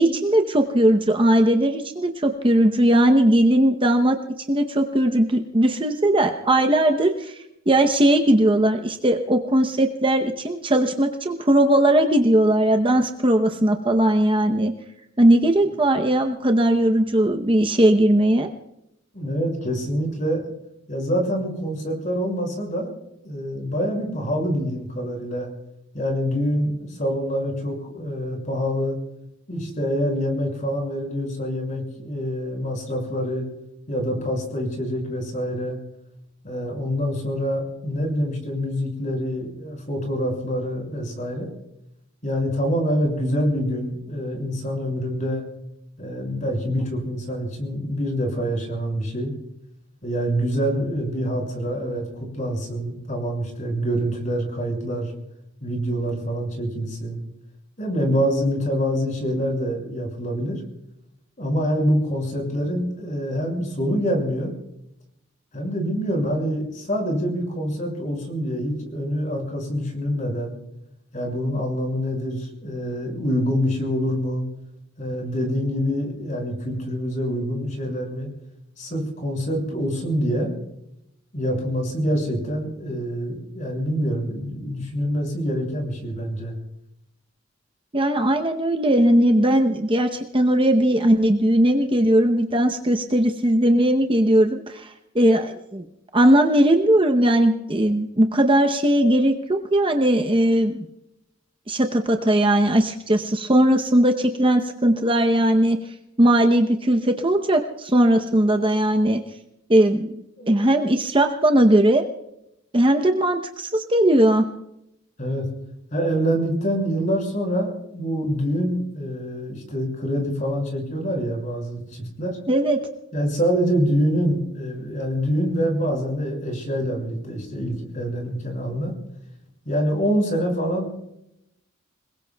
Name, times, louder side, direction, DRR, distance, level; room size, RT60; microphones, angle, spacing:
voice 1, 0.0-4.2 4.5-7.4 7.7-14.7 15.2-18.5 87.9-95.8 96.1-100.8 101.7-105.8 106.2-109.2 109.7-112.0 112.7-114.5 122.5-122.8, right 1 dB, 25° right, 4 dB, 0.8 m, -19 dB
voice 2, 19.1-20.5 20.9-22.9 23.2-25.5 25.9-29.0 29.5-33.4 33.9-35.8 36.4-41.5 42.2-45.4 46.0-49.3 50.0-55.1 55.6-57.2 57.8-60.6 61.4-64.5 65.5-70.5 71.1-74.4 75.0-78.3 78.8-80.5 81.3-86.5 110.4-110.5 115.2-115.4 115.9-121.8 122.2-122.4 123.1-128.9 129.7-131.0, equal, 35° left, 1 dB, 6.2 m, -25 dB
27.0 x 21.5 x 2.3 m, 0.82 s
head